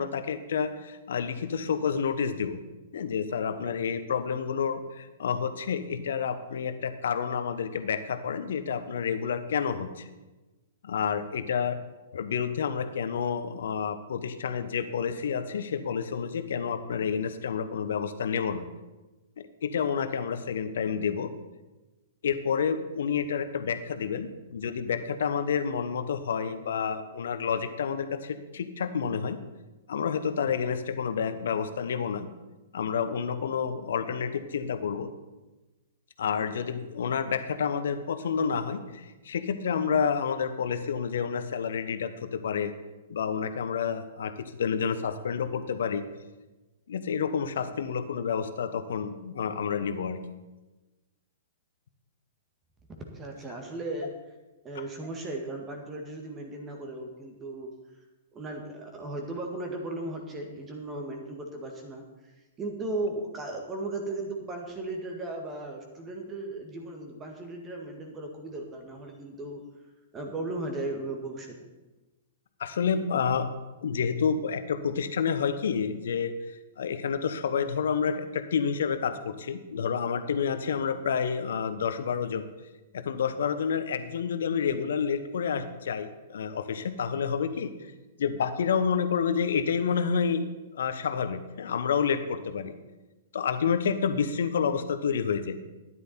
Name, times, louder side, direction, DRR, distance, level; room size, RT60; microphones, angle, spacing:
voice 1, 0.0-2.6 2.9-10.1 10.8-11.8 12.1-18.7 19.4-21.3 22.2-29.4 29.9-32.3 32.7-35.1 36.2-42.7 43.1-46.0 46.9-50.2 54.7-54.8 72.6-73.5 73.8-82.4 82.9-87.7 88.2-90.5 90.7-92.7 93.3-95.6, left 6 dB, 60° left, 11 dB, 1.0 m, -29 dB
voice 2, 52.9-54.1 54.6-57.7 58.3-62.0 62.6-69.6 70.1-71.6, right 2 dB, 20° right, 2 dB, 1.8 m, -36 dB
13.0 x 10.5 x 4.4 m, 1.1 s
figure-of-eight pair, 110°, 0 cm